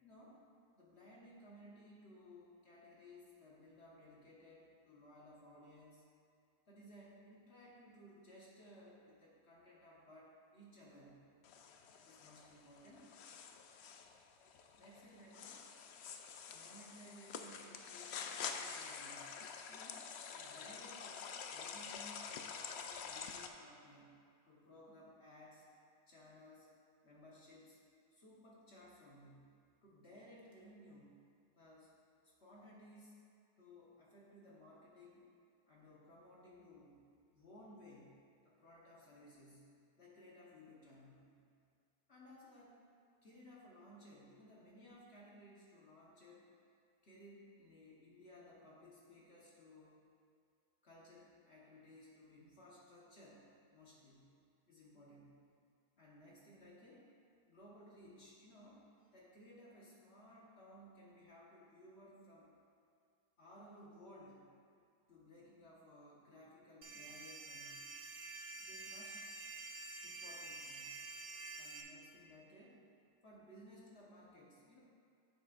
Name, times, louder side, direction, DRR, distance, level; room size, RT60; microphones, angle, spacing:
voice 1, 0.0-0.4 0.7-6.0 6.6-11.2 12.0-13.1 14.8-15.6 16.5-24.1 24.4-25.7 26.1-26.7 27.0-27.8 28.1-31.2 31.5-31.9 32.2-33.2 33.6-35.4 35.7-37.0 37.3-41.3 42.1-42.8 43.2-46.5 47.0-50.0 50.8-54.3 54.7-55.4 56.0-57.1 57.4-62.5 63.4-64.5 65.1-67.9 68.6-69.3 70.0-71.1 71.6-72.8 73.2-74.8, left 1 dB, 45° left, -5 dB, 1.2 m, -59 dB
sound 1, 11.4-23.5, left 6 dB, 85° left, 0.5 m, -48 dB
sound 2, 66.8-71.8, right 3 dB, 55° right, 0.6 m, -49 dB
10.5 x 7.8 x 2.4 m, 2.3 s
omnidirectional pair, 1.7 m